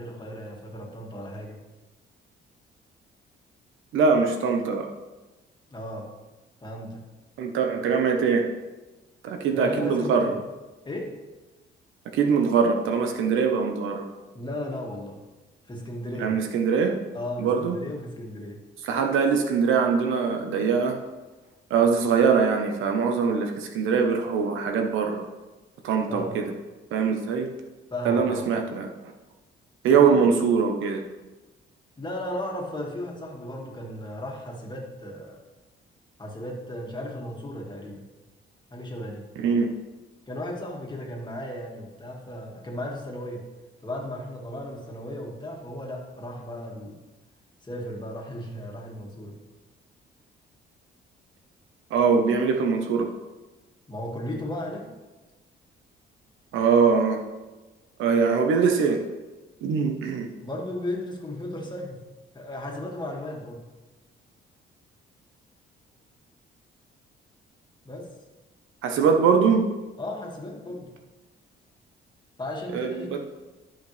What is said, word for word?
القاهرة سواء طنطا ولا حاجة. لا مش طنطا. اه فهمت. انت جامعة ايه؟ انت اكيد اكيد جامعة متغرب. اسكندرية. ايه؟ اكيد متغرب طالما اسكندرية يبقى متغرب. لا لا والله، في يعني من اسكندرية. اسكندرية اه في برضو. اسكندرية، في اسكندرية. بس حد قال لي اسكندرية عندنا ضيقة، قصدي صغيرة يعني، فمعظم اللي في اسكندرية بيروحوا حاجات بره، طنطا اه وكده. فاهم ازاي؟ ده اللي فاهمك أنا اه. سمعته يعني، هي والمنصورة وكده. لا لا، انا اعرف في واحد صاحبي برضه كان راح حاسبات، حاسبات مش عارف المنصورة تقريبا، حاجة شبه دي. مم. كان واحد صاحبي كده كان معايا يعني وبتاع، فكان معايا في الثانوية. فبعد ما احنا طلعنا من الثانوية وبتاع، فهو لا راح بقى ال- سافر بقى، راح ال- راح المنصورة. اه وبيعمل ايه في المنصورة؟ ما هو كليته بقى هناك. اه اه يعني هو بيدرس ايه؟ برضه بيدرس كمبيوتر ساينس، حاسبات ومعلومات برضه. بس. حاسبات برضو. اه حاسبات برضه. فعشان كده آه، يعني.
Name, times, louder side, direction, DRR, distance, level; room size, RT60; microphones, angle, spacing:
voice 1, 0.0-1.6 5.7-6.1 6.6-7.0 9.5-10.4 10.9-11.2 14.3-15.2 15.7-16.5 17.1-18.6 26.1-26.4 27.9-28.6 29.9-30.3 32.0-35.4 36.2-38.1 38.7-39.3 40.3-43.5 43.8-47.0 47.6-49.4 53.9-54.9 60.4-62.0 62.3-63.7 67.8-68.1 70.0-70.9 72.4-73.2, left 1 dB, 20° left, -1 dB, 2.2 m, -35 dB
voice 2, 3.9-4.9 7.4-8.5 9.2-10.3 12.1-14.1 16.2-16.9 17.4-17.7 18.8-21.0 21.7-25.2 25.8-26.5 26.9-27.5 28.0-28.9 29.8-31.0 39.4-39.7 51.9-53.1 56.5-57.2 58.0-59.0 59.6-60.3 68.8-69.7 72.7-73.2, right 5 dB, 85° right, 4 dB, 1.1 m, -22 dB
13.0 x 5.7 x 3.4 m, 1.2 s
cardioid pair, 90°, 20 cm